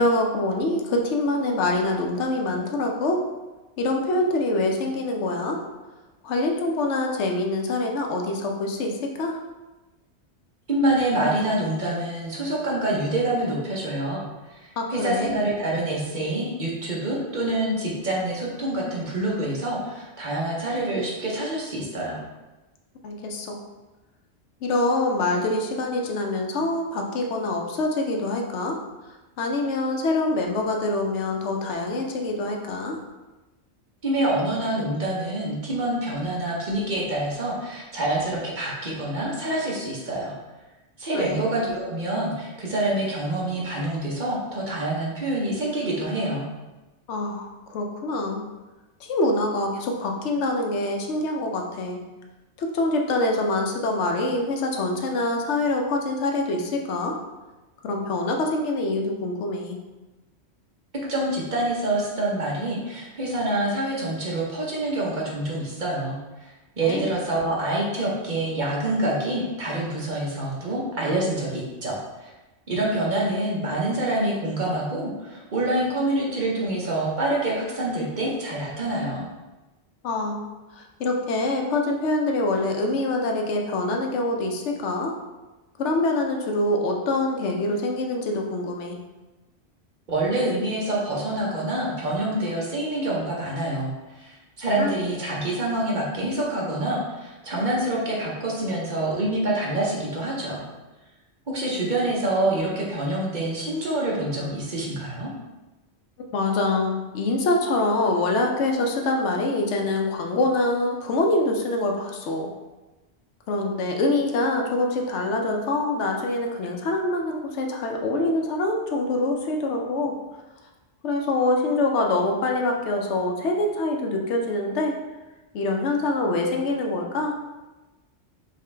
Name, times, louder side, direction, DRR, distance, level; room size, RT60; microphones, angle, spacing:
voice 1, 0.0-3.2 3.8-5.6 6.2-9.4 14.8-15.4 23.0-23.6 24.6-28.8 29.4-33.0 41.1-41.4 47.1-48.4 49.0-52.0 52.6-57.2 57.8-59.8 66.8-67.1 80.0-80.5 80.7-85.1 85.8-89.0 94.8-94.9 106.3-112.5 113.5-120.1 121.0-124.9 125.5-127.3, left 2 dB, 85° left, 2 dB, 1.0 m, -25 dB
voice 2, 10.7-22.2 34.0-40.3 41.0-46.5 61.1-72.3 72.7-79.3 90.1-93.9 94.2-100.6 101.5-105.3, right 1 dB, 45° right, -4 dB, 1.0 m, -26 dB
5.1 x 2.8 x 3.3 m, 1.1 s
omnidirectional pair, 1.2 m